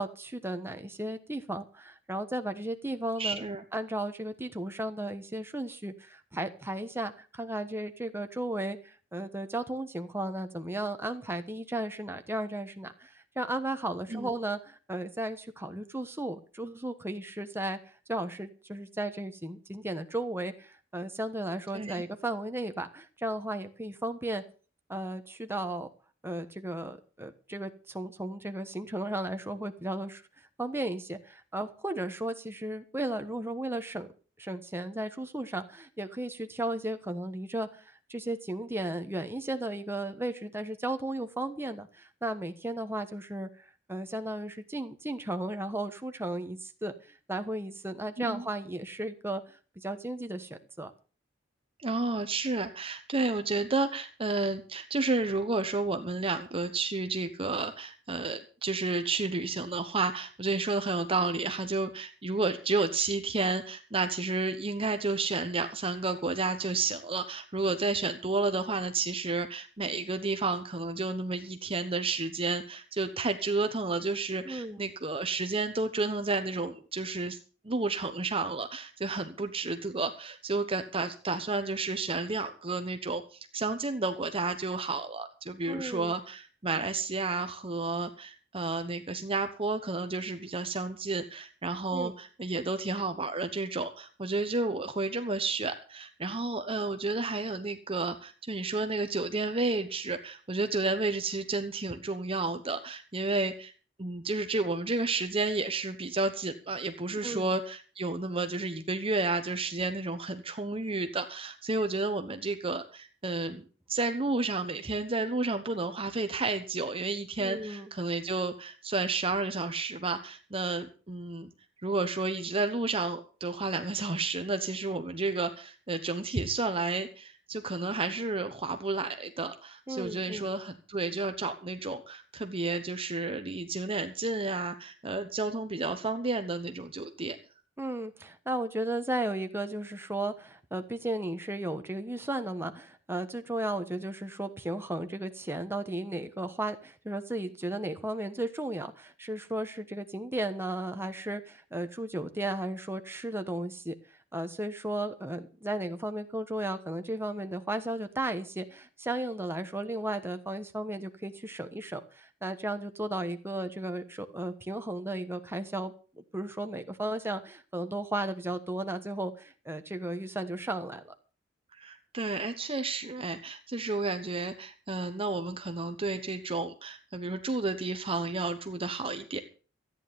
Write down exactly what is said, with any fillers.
要去的哪一些地方，然后再把这些地方呢，是。按照这个地图上的一些顺序排排一下，看看这这个周围，呃，的交通情况呢，怎么样安排，第一站是哪儿，第二站是哪儿。这样安排好了之嗯。后呢，呃，再去考虑住宿，住宿可以是在最好是就是在这个景景点的周围，呃，相对来说在一对。个范围内吧，这样的话也可以方便，呃，去到，呃，这个呃，这个从从这个行程上来说会比较地舒方便一些。呃，或者说其实为了如果说为了省省钱在住宿上，也可以去挑一些可能离着这些景点远一些的一个位置，但是交通又方便的。那每天的话就是，呃，相当于是进进城，然后出城一次，来回一次，那这样的嗯。话也是一个比较经济的选择。哦，是。对，我觉得，呃，就是如果说我们两个去这个呃，就是去旅行的话，我觉得你说得很有道理哈。就如果只有七天，那其实应该就选两三个国家就行了。如果再选多了的话呢，其实每一个地方可能就那么一天的时间，就太折腾了，就是嗯。那个时间都折腾在那种就是路程上了，就很不值得。所以我感打打算就是选两个那种相近的国家就好了。就比如嗯。说马来西亚和，呃，那个新加坡可能就是比较相近，然后嗯。也都挺好玩儿的这种，我觉得就我会这么选。然后，呃，我觉得还有那个就你说的那个酒店位置，我觉得酒店位置其实真挺重要的。因为，嗯，就是这我们这个时间也是比较紧嘛，也不是嗯。说有那么就是一个月呀，就时间那种很充裕的。所以我觉得我们这个，呃，在路上每天在路上不能花费太久，因为一天嗯。可能也就算十二个小时吧。那，嗯，如果说一直在路上都花两个小时，那其实我们这个，呃，整体算来就可能还是划不来的。所以我觉得你说嗯嗯。得很对，就要找那种特别就是离景点近呀，呃，交通比较方便的那种酒店。嗯，那我觉得再有一个就是说，呃，毕竟你是有这个预算的嘛，呃，最重要我觉得就是说平衡这个钱到底哪个花就说自己觉得哪方面最重要，是说是这个景点呢，还是，呃，住酒店，还是说吃的东西。呃，所以说，呃，在哪个方面更重要，可能这方面的花销就大一些，相应地来说，另外的方方面就可以去省一省。那这样就做到一个这个手呃，平衡的一个开销，不是说每个方向可能都花得比较多，那最后，呃，这个预算就上来了。对，哎，确实哎。就是我感觉，呃，那我们可能对这种，呃，比如说住的地方要住得好一点。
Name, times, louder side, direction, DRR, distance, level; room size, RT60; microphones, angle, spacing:
voice 1, 0.0-3.4 3.7-17.8 18.1-24.4 24.9-25.9 26.2-30.2 30.6-34.1 34.4-50.9 74.4-74.8 85.7-86.1 91.9-92.1 107.2-107.5 117.4-117.9 129.9-130.5 137.8-153.9 154.3-171.2, right 1 dB, 15° right, 8 dB, 1.2 m, -35 dB
voice 2, 3.2-3.6 14.1-14.3 21.7-22.0 48.2-48.4 51.8-77.4 77.6-103.7 104.0-113.6 113.9-121.5 121.8-137.4 171.8-179.4, right 3 dB, 30° right, 8 dB, 1.0 m, -31 dB
14.0 x 9.8 x 6.9 m, 0.38 s
head